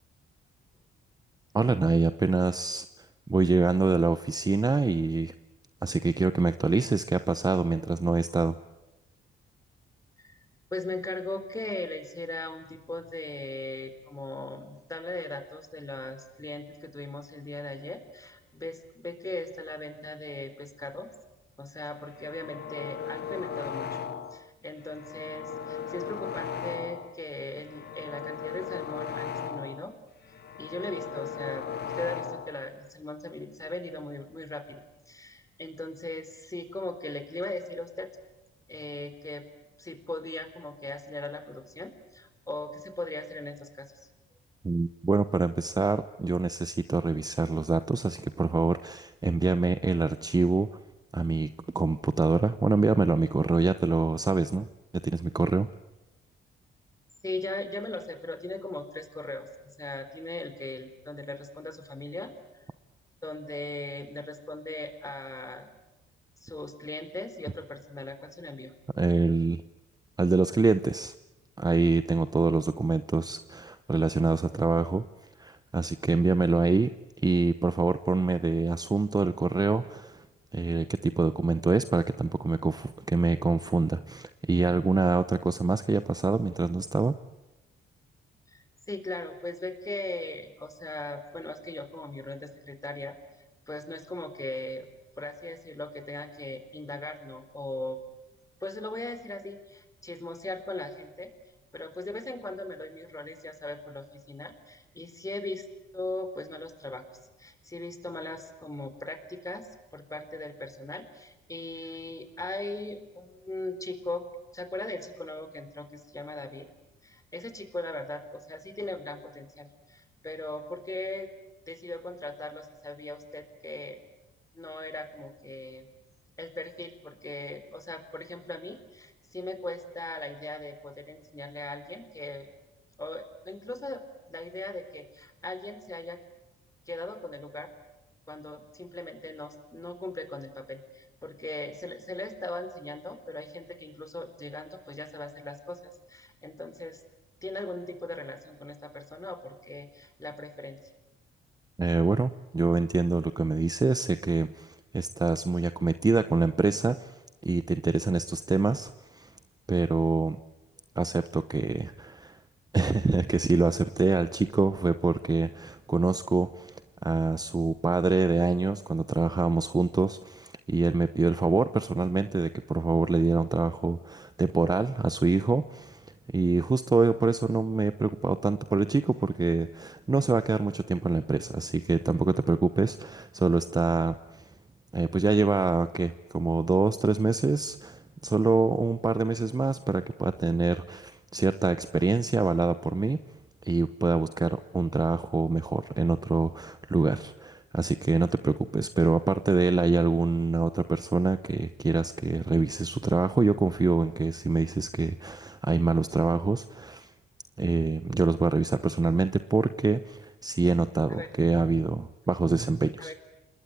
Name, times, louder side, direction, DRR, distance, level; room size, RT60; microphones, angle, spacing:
voice 1, 1.5-5.3 5.8-8.5 44.6-50.7 51.1-54.7 55.0-55.7 69.0-69.6 70.2-71.1 71.6-75.1 75.4-76.9 77.2-80.2 80.5-87.1 151.8-157.2 157.4-159.3 159.7-160.4 161.0-162.4 162.7-184.5 184.9-193.2 193.6-207.1 207.6-213.1, right 3 dB, 20° right, 12 dB, 0.9 m, -26 dB
voice 2, 10.7-21.1 21.6-24.0 24.3-29.9 30.6-38.1 38.7-39.4 39.8-44.1 57.2-59.5 59.8-62.6 63.2-65.7 66.4-68.7 88.5-93.2 93.7-94.9 95.2-98.0 98.6-101.3 101.7-105.7 105.9-107.0 107.4-114.3 114.5-116.7 117.0-121.3 121.7-124.0 124.5-125.9 126.4-132.5 133.0-136.2 136.9-137.7 138.3-145.8 146.1-147.0 147.4-150.8 211.1-211.3 213.0-213.1, left 2 dB, 15° left, 10 dB, 4.1 m, -38 dB
sound 1, 22.1-24.5 24.8-27.2 27.6-29.9 30.2-32.6, left 8 dB, 55° left, 1.7 m, -37 dB
27.0 x 20.5 x 9.4 m, 1.0 s
cardioid pair, 90°, 20 cm